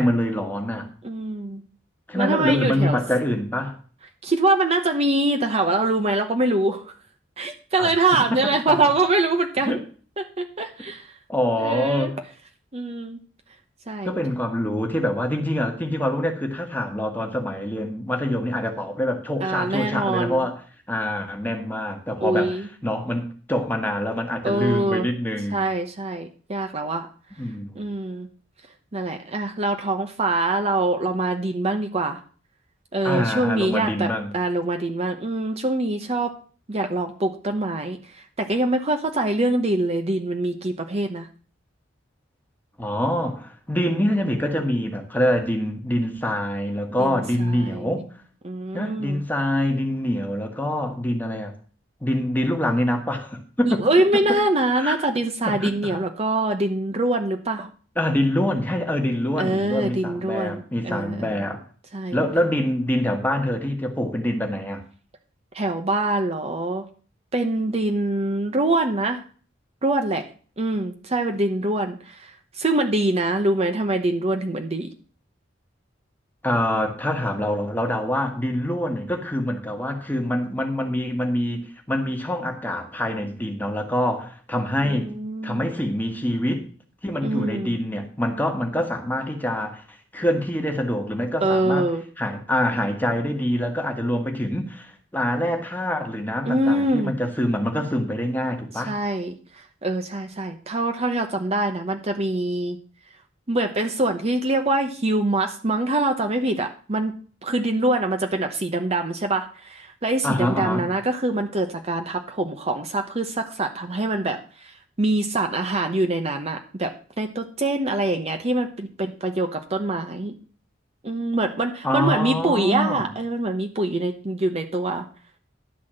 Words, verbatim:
มันเลยร้อนอ่ะอืมแค่แล้วทำไมนั้นหรือหอยู่แถวรือมันมีปัจจัยอื่นปะคิดว่ามันน่าจะมีแต่ถามว่าเรารู้ไหมเราก็ไม่รู้ก็เลยถามเนี่ยแหละเพราะเราก็ไม่รู้เหมือนกันอ๋อเอออืมใช่ก็เป็นความรู้ที่แบบว่าจริงๆอ่ะจริงๆความรู้เนี่ยคือถ้าถามเราตอนสมัยเรียนมัธยมนี่อาจจะตอบได้แบบโชกอ่าชาญโชแน่นอนฉาญเลยนะเพราะว่าอ่าแน่นมากแต่พอแบบอุ้ยเนาะมันจบมานานแล้วมันอาจเออจะลืมไปนิดนึงใช่ใช่ยากแล้ววะอืมอืมนั่นแหละอ่ะเราท้องฟ้าเราเรามาดินบ้างดีกว่าเอออ่าช่วงนี้ลงอยากแบบมาดินบ้างอ่าลงมาดินบ้างอืมช่วงนี้ชอบอยากลองปลูกต้นไม้แต่ก็ยังไม่ค่อยเข้าใจเรื่องดินเลยดินมันมีกี่ประเภทนะอ๋อดินนี่ถ้าจะมีก็จะมีแบบเขาเรียกอะไรดินดินทรายแล้วก็ดินทราดินเหนียยวอืนะดินทรามยดินเหนียวแล้วก็ดินอะไรอ่ะดินดินลูกรังนี่นับปะ เอ้ยไม่น่านะน่าจะดินทรายดินเหนียวแล้วก็ดินร่วนหรือเปล่าอ่าดินร่วนใช่เออดินร่เออวนดินร่วนมีดินสามแบร่วนบมีเออสามแบบใช่แล้วแล้วดินดินแถวบ้านเธอที่จะปลูกเป็นดินแบบไหนอ่ะแถวบ้านเหรอเป็นดินร่วนนะร่วนแหละอืมใช่เป็นดินร่วนซึ่งมันดีนะรู้ไหมทำไมดินร่วนถึงมันดีเอ่อถ้าถามเราเราเราเดาว่าดินร่วนเนี่ยก็คือเหมือนกับว่าคือมันมันมันมีมันมีมันมีช่องอากาศภายในดินเนาะแล้วก็ทำให้อืทำให้สิ่งมมีชีวิตที่มันอือยู่ในดินมเนี่ยมันก็มันก็สามารถที่จะเคลื่อนที่ได้สะดวกหรือไม่ก็เอสามารถอหายอ่าหายใจได้ดีแล้วก็อาจจะรวมไปถึงปลาแร่ธาตุหรืออืน้ำต่างๆที่มันจะม ซึมอะมันก็ซึมไปได้ง่ายถูกปะ ใช่เออใช่ใช่เท่าเท่าที่เราจำได้นะมันจะมีเหมือนเป็นส่วนที่เรียกว่าฮิวมัสมั้งถ้าเราจำไม่ผิดอ่ะมันคือดินร่วนอ่ะมันจะเป็นแบบสีดำๆใช่ปะและไอ้อ่าสีดำฮะอ่าฮะๆนั้นนะก็คือมันเกิดจากการทับถมของซากพืชซากสัตว์ทำให้มันแบบมีสารอาหารอยู่ในนั้นอ่ะแบบไนโตรเจนอะไรอย่างเงี้ยที่มันเป็นเป็นประโยชน์กับต้นไม้อืมเหมือนมันอ๋อมันเหมือนมีปุ๋ยอ่ะเออมันเหมือนมีปุ๋ยอยู่ในอยู่ในตัว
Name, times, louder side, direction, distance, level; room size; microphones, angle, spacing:
voice 1, 0.0-0.9 2.1-3.8 7.8-7.9 8.3-8.4 8.7-8.8 9.6-9.8 11.3-12.2 14.0-20.6 20.9-25.7 27.4-27.8 33.0-34.3 42.8-48.1 48.7-51.5 52.0-53.8 54.7-55.0 55.4-56.0 58.0-61.6 62.1-64.8 76.4-85.1 85.4-86.6 87.0-89.8 90.1-91.9 92.2-98.9 110.2-110.8 121.8-123.1, left 1 dB, 10° left, 1.5 m, -25 dB
voice 2, 1.0-1.6 2.2-3.0 4.2-6.9 7.4-9.8 10.2-11.1 11.6-12.1 12.7-13.2 13.9-14.2 19.4-20.5 22.2-22.7 24.4-25.1 25.5-27.1 27.8-28.3 28.9-32.2 32.9-36.3 36.7-38.0 38.4-41.3 47.0-47.9 48.4-49.2 53.6-57.7 59.4-61.4 61.9-62.2 65.5-66.8 67.3-69.2 69.8-70.2 70.6-72.3 72.6-74.9 84.8-85.7 87.2-87.7 91.4-92.0 96.4-97.1 98.9-102.8 103.5-107.1 107.4-120.3 121.0-125.0, right 2 dB, 35° right, 0.8 m, -24 dB
11.5 x 4.1 x 7.5 m
head